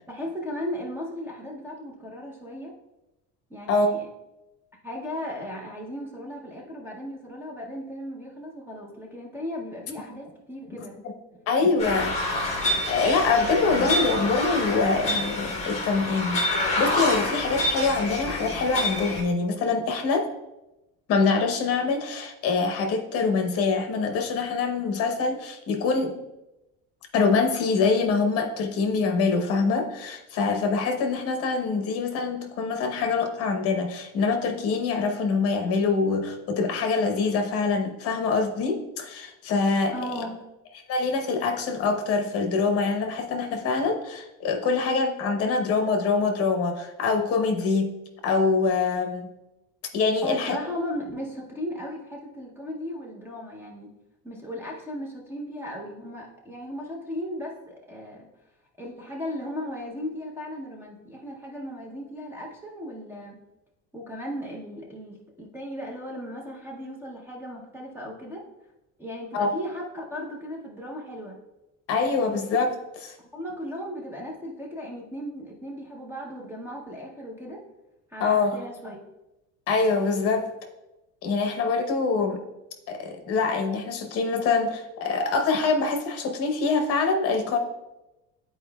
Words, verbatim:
بحس كمان المصري الاحداث بتاعته متكرره شويه، يعني اه حاجه عايزين يوصلوا لها في الاخر وبعدين يوصلوا لها وبعدين الفيلم بيخلص وخلاص، لكن التانية بيبقى فيه احداث كتير كده. ايوه. لا بجد والله والله التمثيل. بصي هو في حاجات حلوه عندنا وحاجات حلوه عندهم، يعني مثلا احنا ما بنعرفش نعمل آه، حاجات رومانسيه، يعني احنا ما نقدرش ان احنا نعمل مسلسل يكون رومانسي زي ما هم التركيين بيعملوا، فاهمة؟ ف- فبحس ان احنا مثلا دي مثلا تكون مثلا حاجة نقطة عندنا، انما التركيين يعرفوا ان هم يعملوا وتبقى حاجة لذيذة فعلا، فاهمة قصدي؟ ف اه احنا لينا في الاكشن اكتر في الدراما، يعني انا بحس ان احنا فعلا كل حاجة عندنا دراما دراما دراما او كوميدي او آم، يعني هو الحاجة. بصراحة هما م- مش شاطرين قوي في حتة الكوميدي والدراما يعني، مش والأكشن مش شاطرين فيها قوي هما، يعني هما شاطرين بس آه الحاجة اللي هما مميزين فيها فعلا الرومانسي، احنا الحاجة المميزين فيها الأكشن وال وكمان ال... ال... التاني بقى اللي هو لما مثلا حد يوصل لحاجة مختلفة أو كده، يعني بتبقى فيه حبكة برضو كده في الدراما حلوة. ايوه بالظبط. هما كلهم بتبقى نفس الفكرة ان اتنين اتنين بيحبوا بعض واتجمعوا في الآخر وكده، على عكسنا اه شوية. ايوه بالظبط. يعني احنا برضو آه، لا يعني احنا شاطرين مثلا، آه، اكتر حاجه بحس ان احنا شاطرين فيها فعلا الكوميدي.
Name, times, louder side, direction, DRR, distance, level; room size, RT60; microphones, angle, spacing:
voice 1, 0.1-2.7 3.5-4.1 4.8-11.0 39.9-40.4 50.2-53.9 54.2-58.3 58.8-63.4 63.9-68.4 69.0-71.4 73.3-77.6 78.1-79.0, equal, 5° right, -2 dB, 0.6 m, -36 dB
voice 2, 11.5-12.1 12.9-16.5 16.8-20.3 21.1-26.2 27.1-39.9 40.9-47.9 48.2-49.3 49.9-50.6 69.3-69.5 71.9-73.1 78.2-78.6 79.7-80.5 81.2-82.4 82.9-87.6, left 4 dB, 45° left, 5 dB, 0.9 m, -24 dB
sound 1, 11.8-19.2, left 1 dB, 20° left, 1.3 m, -27 dB
10.5 x 4.4 x 2.2 m, 0.96 s
cardioid pair, 170°, 32 cm